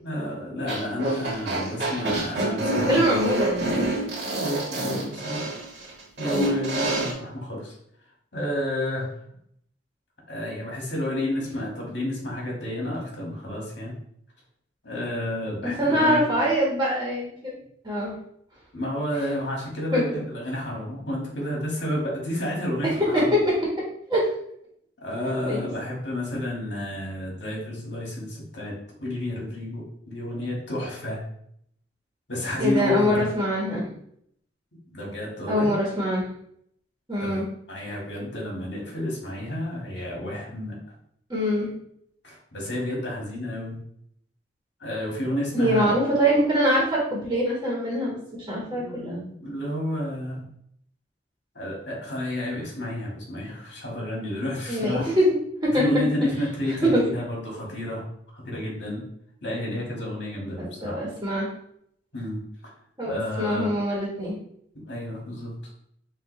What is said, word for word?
لا، لا، لا، أنا بس ما أنا فيلم بصراحة عمومًا يعني. خلاص تمام بصراحة جو لأ مش رحمة خالص. آآ آآ يعني باحس اللي هو ليه نسمع طب ليه نسمع حاجة تضايقنا أكتر ما خلاص يعني. آآ بس أنا الأغاني هاعرف أعيّط بقى يعني كده. آه. ما هو ما هو عشان كده باقول لك الأغاني حرام، هو أنتم كده ده السبب بقى، دي ساعتها الأغنية تبقى حرام. آآ ماشي. باحب مثلًا Driver's License بتاعة أوليفيا رودريجو، دي أغنية تحفة، بس إيه حزينة ده؟ أول مرّة أوفر. أسمع عنها. ده بجد أول والله. مرّة أسمع عنها. إمم. اسمعيها بجد لمّا نقفل اسمعيها، هي وهم، إمم. بس هي بجد حزينة أوي. آآ وفي أغنية هي اسمها معروفة طيب؟ ممكن أنا عارفة الكوبليه مثلًا منها بس مش عارفاها كلّها. اللي هو آآ خ يعني اسمعيها، اسمعيها مش هاقدر أغني دلوقتي بصراحة. ماشي. في أغنية تانية اسمها Traitor ليها برضه خطيرة، خطيرة جدًا. لأ هي ليها كذا أغنية جامدة أوي بس أبقى بصراحة. أسمعها. إمم. أبقى أسمعهم آآ هُم الاتنين. أيوه بالضبط.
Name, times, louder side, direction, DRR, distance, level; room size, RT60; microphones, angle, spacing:
voice 1, 0.0-3.1 4.3-5.5 6.2-7.7 8.3-9.1 10.3-14.0 14.8-16.3 18.7-23.3 25.0-31.2 32.3-33.2 34.9-35.8 37.2-40.8 42.2-43.8 44.8-45.9 48.7-50.3 51.5-55.0 55.7-58.0 58.3-59.0 59.4-61.0 62.1-62.7 63.0-63.7 64.8-65.5, left 1 dB, 75° left, -2 dB, 1.8 m, -30 dB
sound 1, 0.6-7.1, right 1 dB, 75° right, 1.6 m, -27 dB
voice 2, 2.9-3.9 15.6-17.6 17.8-18.1 19.9-20.0 23.1-23.2 24.1-24.2 25.4-25.7 32.6-33.9 35.5-36.3 37.1-37.4 41.3-41.7 45.5-49.2 54.7-55.2 55.6-56.1 56.9-57.0 60.6-61.5 63.0-64.3, equal, 20° right, -5 dB, 1.3 m, -24 dB
5.5 x 2.6 x 3.2 m, 0.69 s
head